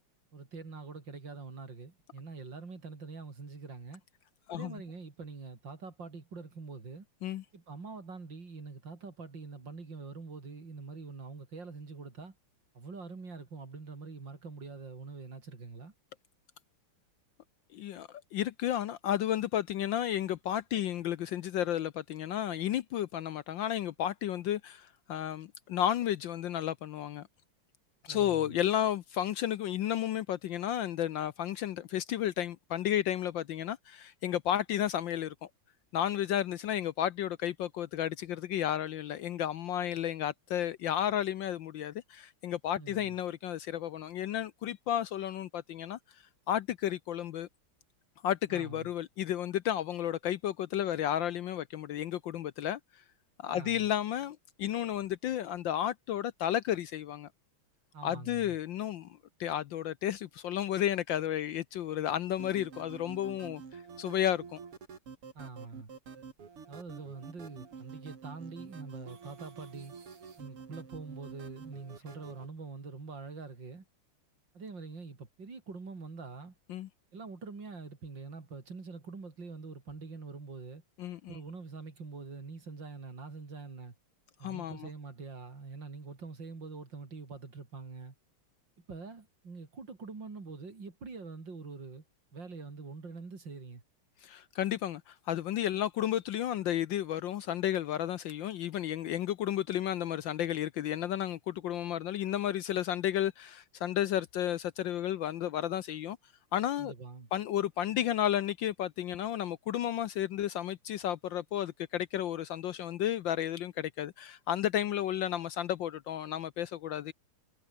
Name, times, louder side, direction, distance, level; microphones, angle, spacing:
voice 1, 0.3-4.0 4.5-7.1 7.5-12.3 12.7-15.9 28.1-28.6 42.8-43.2 48.5-48.9 53.5-53.9 57.9-58.6 65.3-65.9 66.7-70.0 70.4-73.8 74.5-76.6 77.1-80.8 81.3-83.9 84.4-88.1 88.8-92.0 92.3-93.8 106.8-107.3, right 4 dB, 55° right, 4.4 m, -45 dB
voice 2, 17.7-27.3 28.0-35.3 35.9-46.0 46.5-47.5 48.2-52.8 53.4-57.3 58.0-64.6 76.7-76.9 81.0-81.4 84.4-84.9 94.2-106.2 106.5-106.9 107.3-117.1, left 11 dB, 70° left, 1.3 m, -32 dB
sound 1, 62.4-72.5, right 5 dB, 85° right, 3.9 m, -48 dB
omnidirectional pair, 2.4 m